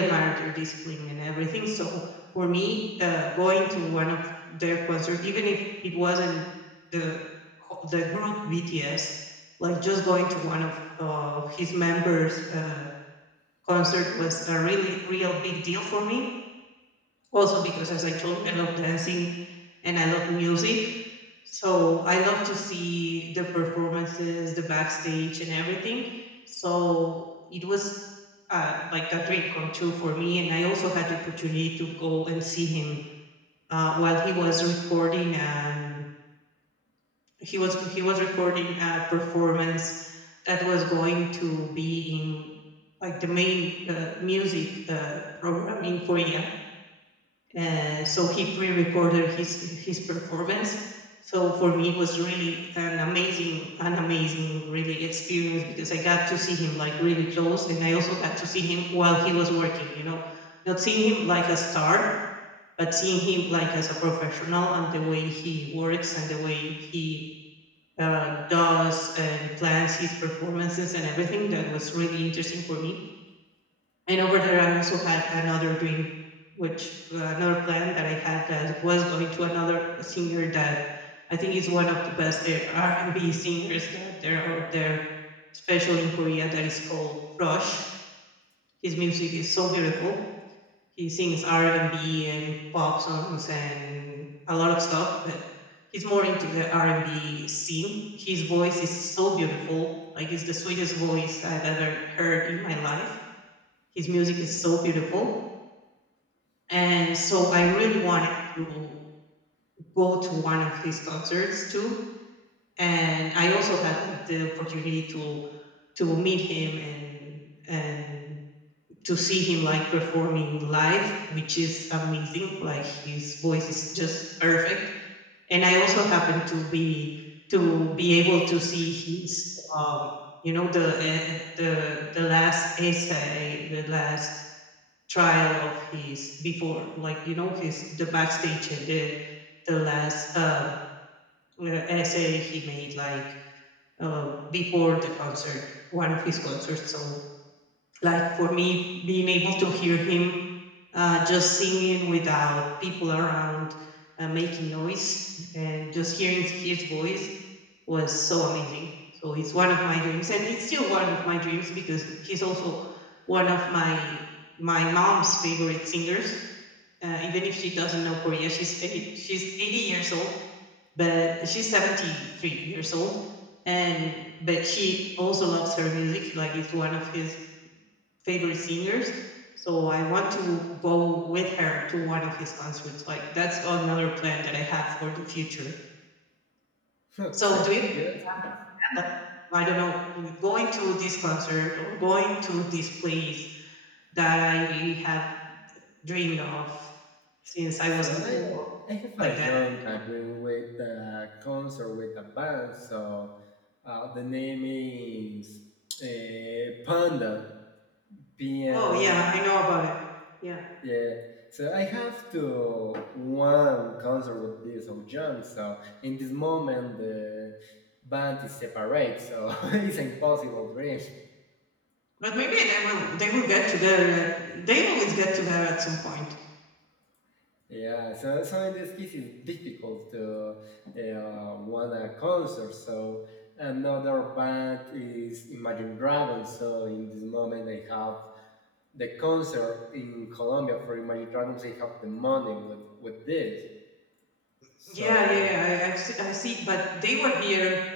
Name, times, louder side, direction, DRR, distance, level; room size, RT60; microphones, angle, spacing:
voice 1, 0.0-4.2 4.5-5.6 5.8-6.4 6.9-7.2 7.6-9.1 9.6-10.7 11.0-12.9 13.7-16.2 17.3-19.3 19.8-20.8 21.5-26.0 26.5-27.2 27.5-27.9 28.5-33.0 33.7-36.0 37.4-42.5 43.0-46.5 47.5-50.7 51.2-62.0 62.8-67.2 68.0-73.0 74.1-76.1 76.5-85.0 85.7-87.8 88.8-90.2 91.0-95.4 95.9-99.9 100.1-103.1 104.0-105.3 106.7-108.3 108.5-108.9 109.9-111.9 112.8-115.4 116.0-117.4 117.7-118.4 119.0-124.8 125.5-127.1 127.5-129.4 129.7-130.1 130.4-134.3 135.1-139.1 139.7-140.7 141.6-143.2 144.0-145.6 145.9-147.2 148.0-150.3 150.9-153.7 154.2-157.3 157.9-158.9 159.2-163.0 163.3-164.2 164.6-166.4 167.0-170.3 171.0-173.1 173.7-177.3 178.2-179.1 179.6-185.7 187.4-187.8 188.2-188.3 188.8-189.0 189.5-193.8 194.2-195.3 196.0-196.9 197.5-198.6 199.2-199.5 208.7-209.9 210.4-210.6 222.2-226.3 244.9-247.8, equal, 40° left, -3 dB, 3.8 m, -26 dB
voice 2, 187.1-187.6 187.9-188.5 198.0-198.6 198.9-203.3 203.8-205.5 205.9-207.4 208.1-209.3 210.8-211.2 211.5-217.7 218.0-221.1 227.7-230.6 230.9-233.2 233.6-238.2 238.9-243.6 244.8-245.4, left 2 dB, 85° left, -1 dB, 2.1 m, -31 dB
26.0 x 20.0 x 2.7 m, 1.1 s
head